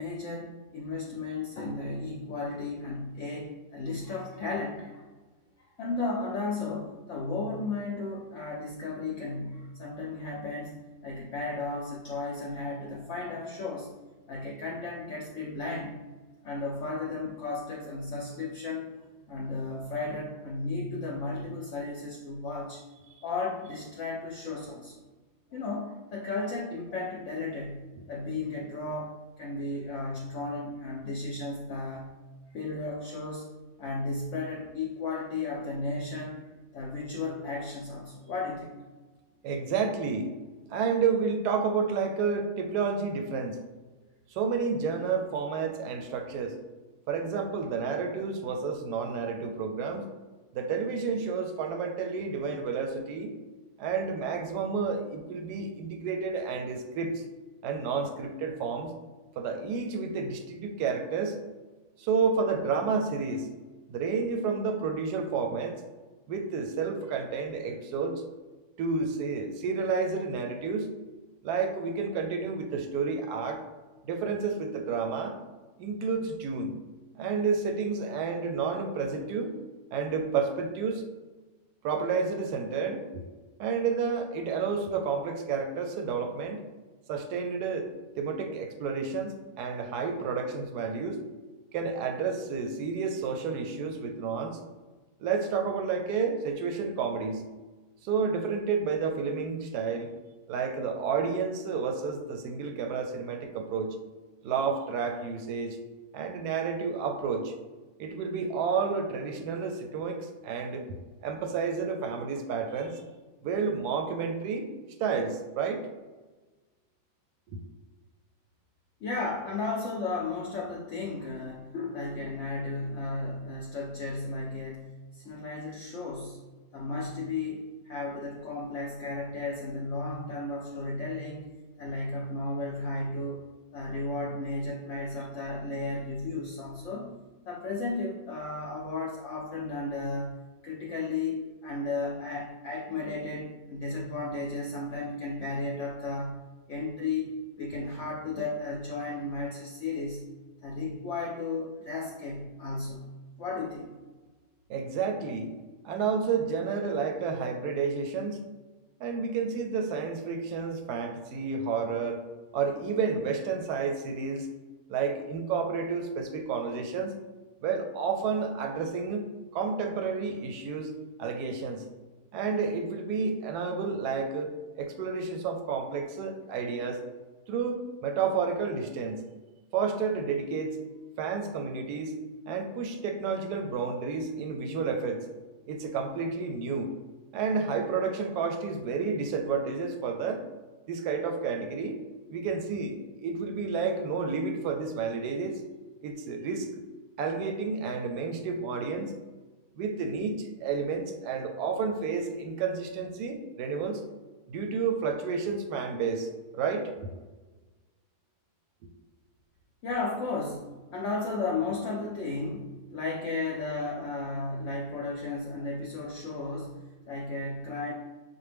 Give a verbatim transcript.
nature, investments, and the equality, and a, a list of talent. And, the, and also the overnight uh, discovery can sometimes happens like a paradox, a choice, and had to the find of shows like a content gets be blind and uh, further them costs and subscription and uh, frightened and need to the multiple services to watch or distract the shows also. You know, the culture impact deleted, that being a drop can be uh, strong and decisions, the period shows and displayed equality of the nation, the visual actions also. What do you think? Exactly. And we'll talk about like a typology difference. So many genre formats and structures. For example, the narratives versus non-narrative programs. The television shows fundamentally divine velocity and maximum uh, it will be integrated and scripts and non-scripted forms for the each with the distinctive characters. So for the drama series, the range from the producer formats with self-contained episodes to say serialized narratives, like we can continue with the story arc, differences with the drama, includes tune and settings and non-presentive and perspectives, properly centered, and the, it allows the complex characters development, sustained thematic explorations, and high production values can address uh, serious social issues with nuance. Let's talk about like a situation comedies. So differentiated by the filming style, like the audience versus the single camera cinematic approach, laugh track usage, and narrative approach. It will be all traditional sitcoms and emphasize the family's patterns, well mockumentary styles, right? Yeah, and also the most of the thing uh, like a narrative uh, uh, structures like a serialized shows the must be have the complex characters and the long term of storytelling the like of novel try to the reward major players of the layer reviews also the present uh, awards often and uh, critically and uh, a- accommodated disadvantages sometimes can barrier of the entry we can hard to that uh, join match series the required to rescape also. What do you think? Exactly. And also genre like the hybridizations. And we can see the science fictions, fantasy, horror, or even western science series like incorporative specific conversations, well often addressing contemporary issues, allegations, and it will be enable like explorations of complex ideas through metaphorical distance. Fostered dedicates fans communities and push technological boundaries in visual effects. It's completely new and high production cost is very disadvantageous for the this kind of category. We can see it will be like no limit for this validates. It's risk allocating and mainstream audience with niche elements and often face inconsistency renewals due to fluctuations fan base, right? Yeah, of course. And also the most of the thing, like uh, the uh, live productions and episode shows, like uh, crime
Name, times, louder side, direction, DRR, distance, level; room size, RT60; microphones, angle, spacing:
voice 1, 0.0-5.0 5.8-13.9 14.3-16.0 16.4-18.9 19.3-22.8 23.2-25.0 25.5-32.2 32.5-33.5 33.8-36.5 36.7-38.8 119.0-126.4 126.7-131.5 131.8-133.4 133.7-137.1 137.5-150.3 150.6-153.1 153.4-153.9 209.8-217.9, left 3 dB, 65° left, -3 dB, 0.8 m, -34 dB
voice 2, 39.4-40.3 40.7-43.6 44.3-46.6 47.1-50.0 50.5-53.3 53.8-57.2 57.6-58.9 59.4-61.4 62.0-63.5 63.9-65.8 66.3-68.2 68.8-70.9 71.4-73.6 74.0-75.4 75.8-76.8 77.2-79.6 79.9-81.0 81.8-83.2 83.6-86.6 87.1-87.9 88.2-91.2 91.7-94.6 95.2-97.4 98.0-100.1 100.5-104.0 104.4-105.8 106.1-107.5 108.0-110.9 111.2-113.0 113.4-114.7 115.0-115.8 154.7-155.6 155.8-158.5 159.0-162.2 162.5-164.5 164.9-167.1 167.6-169.3 169.5-170.9 171.2-171.9 172.3-177.0 177.5-179.2 179.7-180.8 181.2-182.2 182.5-185.2 185.7-186.9 187.3-190.4 190.9-192.0 192.3-195.6 196.0-196.9 197.2-199.2 199.8-204.0 204.5-206.9, right 5 dB, 85° right, 5 dB, 1.1 m, -30 dB
5.6 x 2.2 x 3.3 m, 1.2 s
omnidirectional pair, 1.7 m